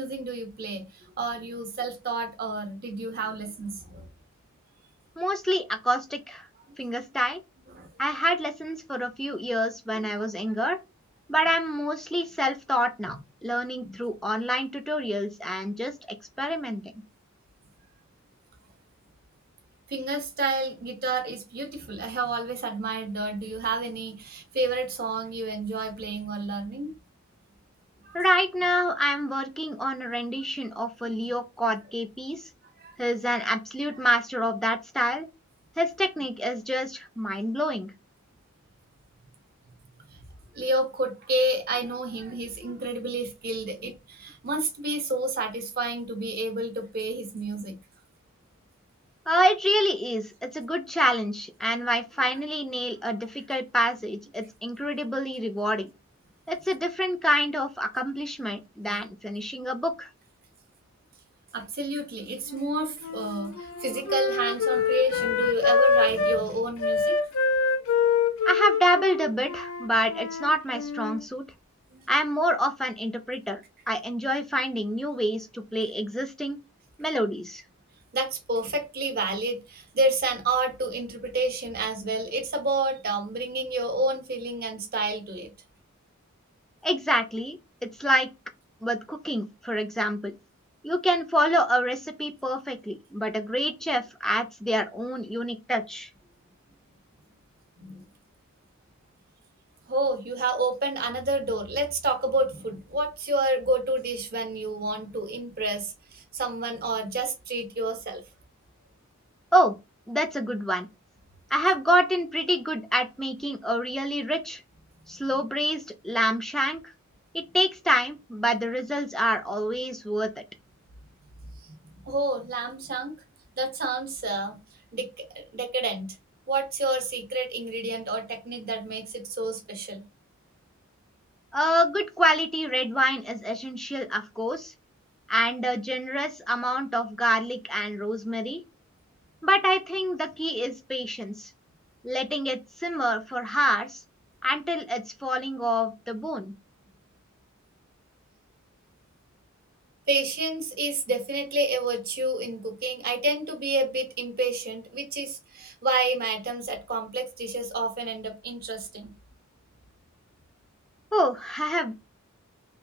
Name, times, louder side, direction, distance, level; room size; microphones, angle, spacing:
voice 1, 0.0-4.1 7.7-7.9 10.2-10.6 13.0-13.1 13.8-14.0 19.9-26.9 28.0-28.2 32.8-33.0 40.1-40.2 40.5-47.8 58.8-59.0 61.5-67.2 71.9-72.0 78.1-85.5 97.8-98.0 99.9-108.2 121.6-121.7 122.0-123.1 123.6-124.6 124.9-126.1 126.5-130.0 150.1-159.1, right 2 dB, 45° right, 0.6 m, -29 dB
voice 2, 5.2-6.5 6.8-7.4 8.0-10.8 11.3-13.2 13.4-15.9 16.4-16.9 28.1-32.5 33.0-35.3 35.8-37.9 49.3-55.9 56.5-60.1 68.5-71.4 72.1-73.6 73.9-76.6 77.0-77.6 86.8-88.3 88.8-90.3 90.8-96.1 109.5-109.8 110.1-110.9 111.5-114.6 115.1-116.8 117.3-120.4 131.5-134.7 135.3-138.6 139.4-141.5 142.0-144.0 144.4-146.5 161.1-161.9, equal, ahead, 0.3 m, -27 dB
Wind instrument woodwind instrument, 62.5-66.4 66.8-71.2, left 5 dB, 65° left, 0.4 m, -25 dB
2.9 x 2.2 x 2.5 m
head